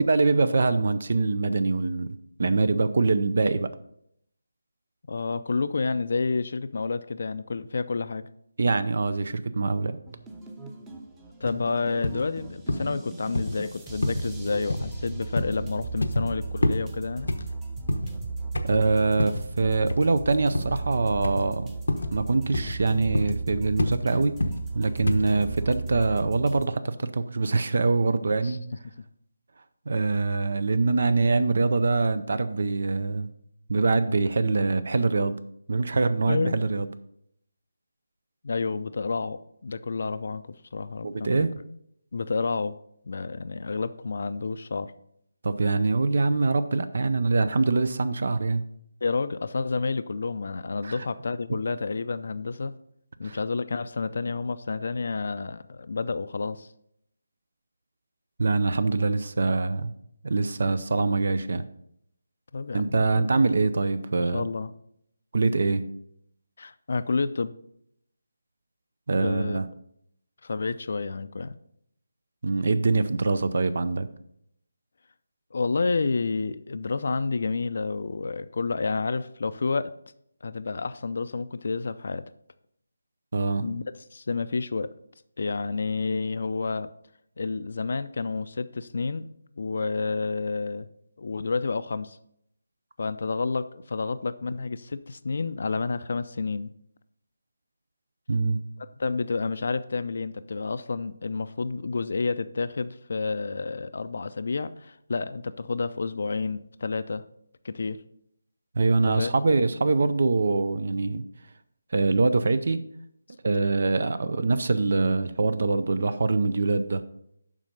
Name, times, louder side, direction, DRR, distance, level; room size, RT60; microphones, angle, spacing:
voice 1, 0.0-3.7 8.6-10.0 18.6-21.7 22.1-24.4 24.7-28.6 29.9-33.3 33.7-35.4 35.7-36.9 41.0-41.5 45.4-48.6 50.8-51.0 53.2-53.4 58.4-59.9 60.2-61.7 62.7-64.5 65.3-65.8 69.1-69.6 72.4-74.1 83.3-83.6 98.3-98.6 108.8-111.2 111.9-112.8 113.4-117.0, right 3 dB, 60° right, 13 dB, 0.6 m, -24 dB
voice 2, 5.1-8.2 11.4-17.3 28.4-28.6 36.3-36.5 38.4-40.4 40.7-41.5 42.1-42.8 43.1-44.9 49.0-52.7 53.2-56.7 62.5-63.2 64.2-64.7 66.6-67.5 69.1-69.6 70.4-71.6 75.5-79.9 80.4-82.2 83.6-83.8 84.1-84.9 85.4-86.9 87.4-89.3 89.6-90.9 91.2-92.2 93.0-96.7 99.0-107.2 107.6-108.0 109.1-109.3, left 4 dB, 55° left, 13 dB, 0.4 m, -29 dB
sound 1, 10.1-26.7, right 3 dB, 10° right, 0.7 m, -36 dB
sound 2, 11.4-11.5 12.0-12.2 12.7-12.9 13.3-13.6 14.0-14.3 14.7-14.9 15.4-15.6 16.0-16.3 16.6-16.8 17.3-18.2 18.5-18.8 19.2-19.5 19.9-20.1 20.5-20.8 21.2-21.5 21.9-22.1 22.5-22.8 23.1-23.4 23.8-24.0 24.4-24.6 25.1-25.3, left 1 dB, 90° left, 0.9 m, -27 dB
7.4 x 5.5 x 5.2 m, 0.73 s
figure-of-eight pair, 165°, 0 cm